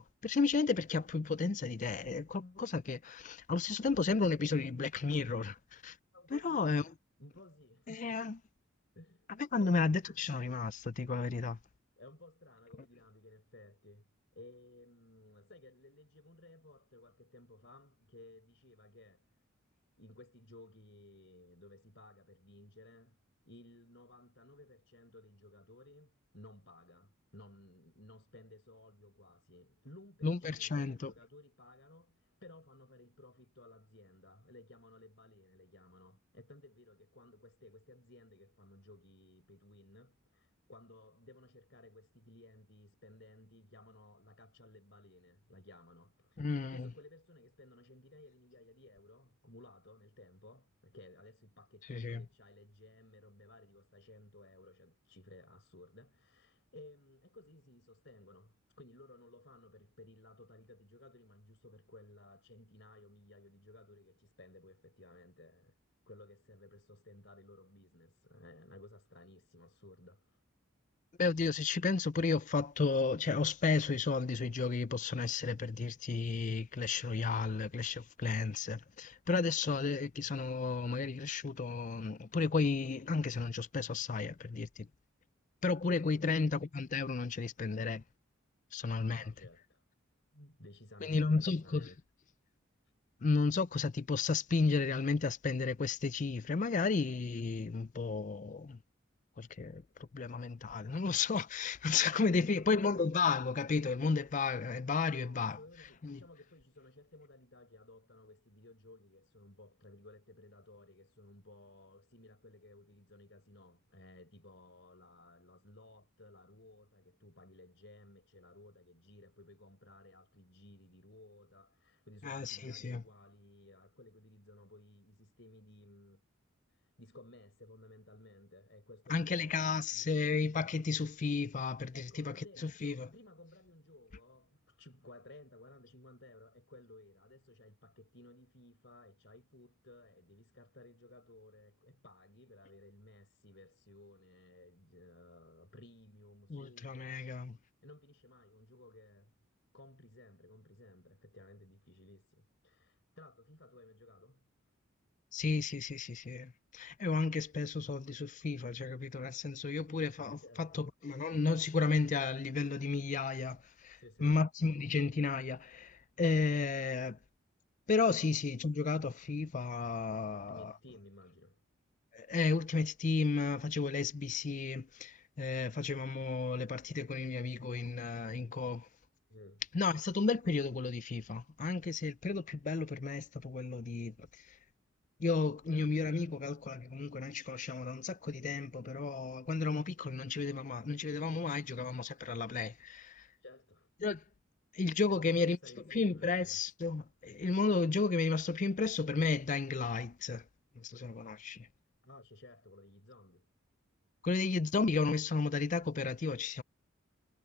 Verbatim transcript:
Per- semplicemente perché ha più potenza di te, è qualcosa che allo stesso tempo sembra un episodio di Black Mirror, però è, Un po' sì. è- a me quando me l'ha detto ci sono rimasto, ti dico la verità. È un po' strana come dinamica in effetti. E mm, sai che le- leggevo un report qualche tempo fa che diceva che in questi giochi dove si paga per vincere, il novantanove per cento dei giocatori non paga, non, non spende soldi o quasi. L'uno per cento dei L'uno per cento. giocatori pagano, però fanno fare il profitto all'azienda. Le chiamano le balene, le chiamano. E tanto è vero che quando queste, queste aziende che fanno giochi pay to win, quando devono cercare questi clienti spendenti, chiamano la caccia alle balene, la chiamano. Perché sono Mm, quelle persone che spendono centinaia di migliaia di euro accumulato nel tempo, perché adesso il sì, pacchettino sì. che c'hai le gemme, robe varie, ti costa cento euro, cioè cifre assurde, e, e così si sostengono. Quindi loro non lo fanno per, per il- la totalità dei giocatori, ma giusto per quel centinaio, migliaio di giocatori che ci spende poi effettivamente quello che serve per sostentare il loro business. È una cosa stranissima, assurda. Beh, oddio, se ci penso pure io ho fatto, cioè ho speso i soldi sui giochi che possono essere per dirti Clash Royale, Clash of Clans, però adesso eh, che sono magari cresciuto, mh, pure quei, anche se non ci ho speso assai, eh, per dirti, però pure quei trenta quaranta euro non ce li spenderei, No, personalmente. certo. Quindi Decisamente, non so, co- decisamente. non so cosa ti possa spingere realmente a spendere queste cifre, magari un po' qualche problema mentale, non lo so, non so come definire. Poi il mondo è vago, capito? Il mondo è, va- è vario e vago. Esatto, esatto. Quindi, Diciamo che poi ci sono certe modalità che adottano questi videogiochi che sono un po', tra virgolette, predatori, che sono un po' simili a quelle che utilizzano i casinò, eh, tipo la, la slot, la ruota, che tu paghi le gemme, c'è la ruota che gira e poi puoi comprare altri giri di ruota. Quindi sono ah sì, sì. dinamiche uguali a quelle che utilizzano poi i sistemi di, mh, di scommesse fondamentalmente. E questo Anche le poi casse, li, i pacchetti su FIFA, per dirti i ma sì, pacchetti su adesso FIFA. prima compravi un gioco, cinque- trenta, quaranta, cinquanta euro e quello era. Adesso c'hai il pacchettino di FIFA e c'hai i put e devi scartare il giocatore e paghi per avere il Messi versione eh, premium, Ultra super. mega. E non finisce mai, è un gioco che compri sempre, compri sempre, effettivamente è difficilissimo. Tra l'altro FIFA tu hai mai giocato? Sì, sì, sì, sì, sì. E ho anche speso soldi su FIFA, cioè, capito? Nel senso, io pure fa- ho Certo. fatto, ma non, non sicuramente a livello di migliaia, Sì, sì. massimo di centinaia. Eh, però sì, sì, ci ho giocato a Ultimate FIFA, Team immagino. eh, Ultimate Team, facevo l'S B C, eh, facevamo le partite con il mio amico in, eh, in co. Mm. No, è stato un bel periodo quello di FIFA, anche se il periodo più bello per me è stato quello di... Io, il mio migliore amico, calcola che comunque noi ci conosciamo da un sacco di tempo, però quando eravamo piccoli non ci vedevamo, ma- non ci vedevamo mai, giocavamo sempre alla Play. Certo. Però il gioco che mi è Stare rimasto più insieme perché impresso, il modo, il gioco che mi è rimasto più impresso per me è Dying Light, non so se lo conosci. no, c'è certo quello degli zombie. Quello degli zombie che hanno messo una modalità cooperativa ci siamo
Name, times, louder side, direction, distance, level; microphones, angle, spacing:
voice 1, 0.0-5.9 6.3-6.8 7.9-8.4 9.5-11.6 30.2-31.1 46.4-46.9 51.9-52.2 71.2-84.9 85.6-88.0 88.7-89.3 91.0-91.8 93.2-98.8 99.4-99.8 100.1-105.6 106.0-106.2 122.3-123.0 129.1-132.4 132.6-133.1 146.5-147.6 155.3-163.6 163.8-167.2 167.9-170.7 172.1-178.9 179.7-184.1 185.2-193.2 194.0-194.2 194.7-195.6 195.9-200.4 200.8-201.7 204.2-206.6, left 4 dB, 40° left, 0.4 m, -33 dB
voice 2, 6.1-6.7 7.2-8.3 9.0-9.3 9.6-10.1 12.0-14.1 14.3-19.2 20.0-23.2 23.4-65.7 66.1-70.4 89.2-89.8 90.3-92.0 102.1-103.5 105.1-126.2 126.7-130.3 131.9-147.3 147.8-149.3 149.7-154.5 160.4-160.8 164.0-164.4 170.3-171.6 179.3-179.7 193.4-193.9 195.1-196.6 202.0-203.5, left 2 dB, 60° left, 5.1 m, -57 dB
head